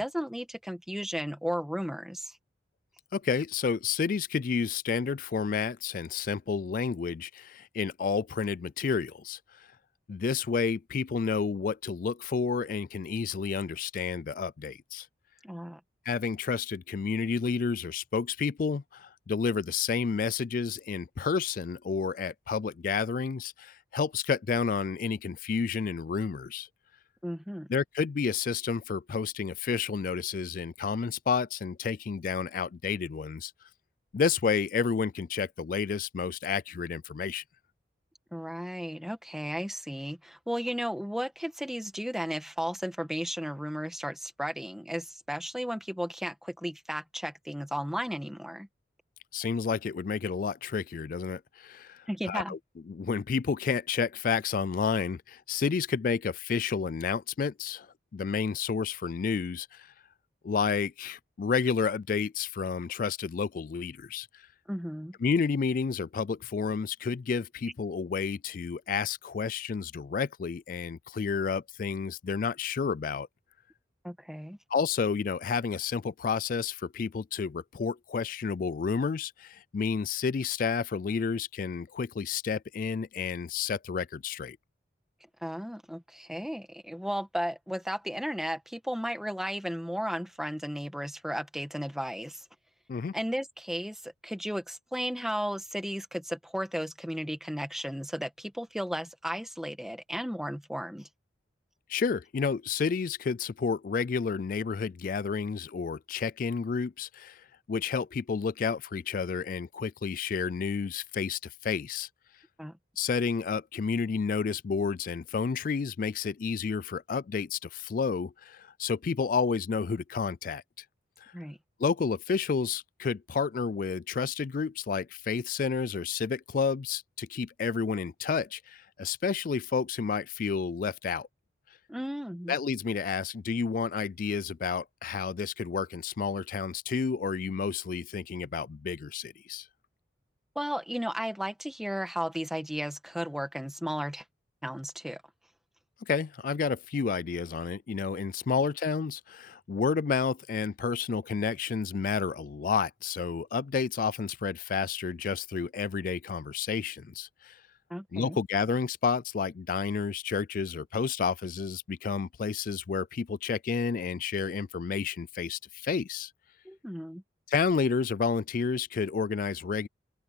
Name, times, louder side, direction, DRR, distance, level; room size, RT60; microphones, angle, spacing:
voice 1, 0.0-2.4 15.4-15.8 27.2-27.7 38.3-48.7 52.1-52.5 64.7-65.1 74.0-74.6 85.4-92.4 93.1-101.1 112.6-112.7 121.3-121.6 131.9-132.5 140.5-144.2 144.6-145.2 157.9-158.4 166.6-167.2, equal, ahead, 1.5 m, -34 dB
voice 2, 3.1-9.4 10.1-15.1 16.1-26.7 27.7-33.5 34.1-37.4 49.3-52.6 52.9-57.9 58.1-59.9 60.4-64.3 65.2-73.3 74.7-84.6 92.9-93.1 101.9-107.4 107.7-112.1 113.0-120.6 121.2-121.3 121.8-131.3 132.5-139.7 146.0-157.6 158.1-166.3 167.5-169.9, left 5 dB, 45° left, 0.3 m, -30 dB
open air
head